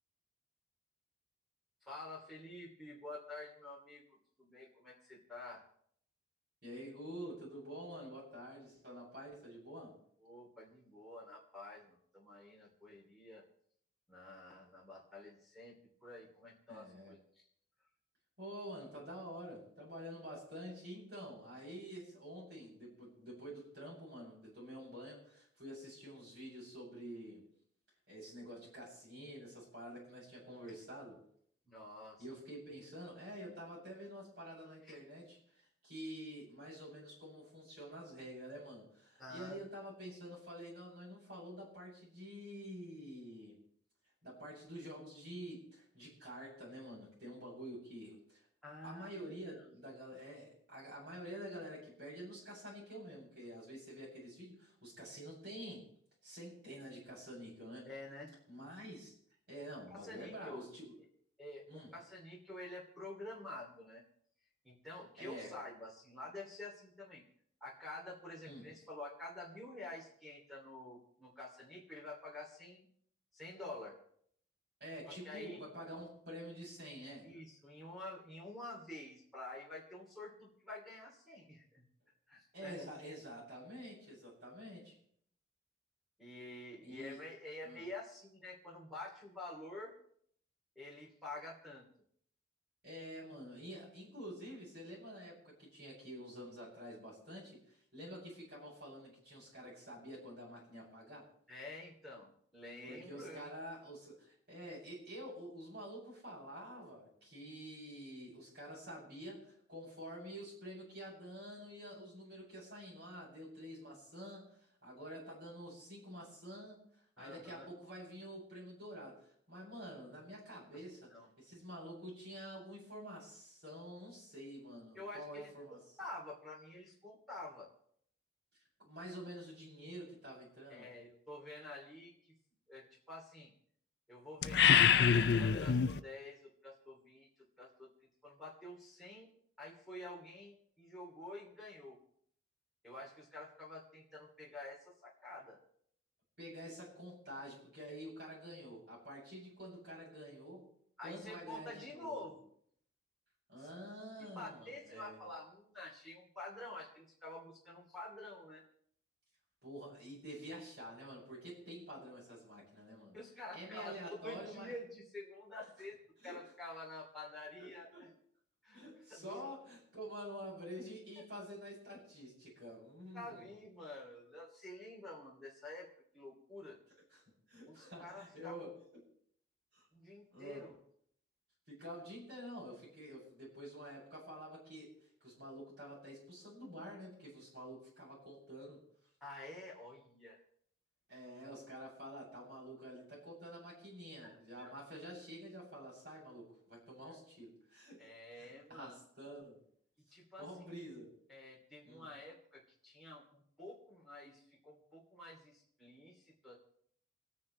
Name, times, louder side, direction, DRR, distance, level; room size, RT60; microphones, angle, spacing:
voice 1, 1.8-4.0 4.4-5.6 10.2-13.4 14.1-17.4 31.7-32.2 34.8-35.0 39.2-39.6 48.6-49.2 49.5-49.8 57.8-58.3 59.9-60.6 61.4-64.0 64.6-67.2 67.6-72.9 73.3-74.0 75.1-75.6 77.2-81.8 82.3-82.8 86.2-89.9 90.7-91.9 101.5-103.5 117.2-117.7 120.7-120.8 121.1-121.3 124.9-127.7 130.7-132.3 132.7-133.5 134.1-134.8 135.3-137.3 137.6-137.9 138.2-139.3 139.6-142.0 142.8-145.6 147.9-148.0 151.0-152.5 153.6-153.7 154.2-158.6 163.1-166.0 166.2-168.1 168.6-169.6 173.1-175.9 176.1-176.8 177.7-178.7 179.9-180.7 189.2-190.4 194.2-194.7 198.0-199.0 200.1-200.5 201.3-206.6, left 2 dB, ahead, -6 dB, 2.8 m, -49 dB
voice 2, 6.6-10.0 16.7-17.2 18.4-27.5 28.1-31.2 32.2-43.6 44.2-48.4 48.8-55.9 56.2-57.9 58.5-59.1 59.5-60.9 61.7-61.9 65.2-65.6 68.5-68.7 74.8-77.3 82.5-85.0 86.8-87.2 87.6-87.8 92.8-101.3 102.8-116.8 117.2-125.8 128.8-130.9 146.4-150.7 151.0-152.3 153.5-155.2 159.6-163.2 163.5-164.7 166.2-166.4 167.6-168.1 168.7-173.5 177.1-177.2 177.5-179.0 179.7-179.8 180.3-180.6 181.7-188.8 191.1-198.0 198.4-199.6 200.4-201.1 201.8-202.1, equal, 60° right, -6 dB, 7.7 m, -49 dB
sound 1, 134.4-136.0, left 8 dB, 60° left, 0.4 m, -26 dB
28.5 x 9.8 x 3.3 m, 0.64 s
head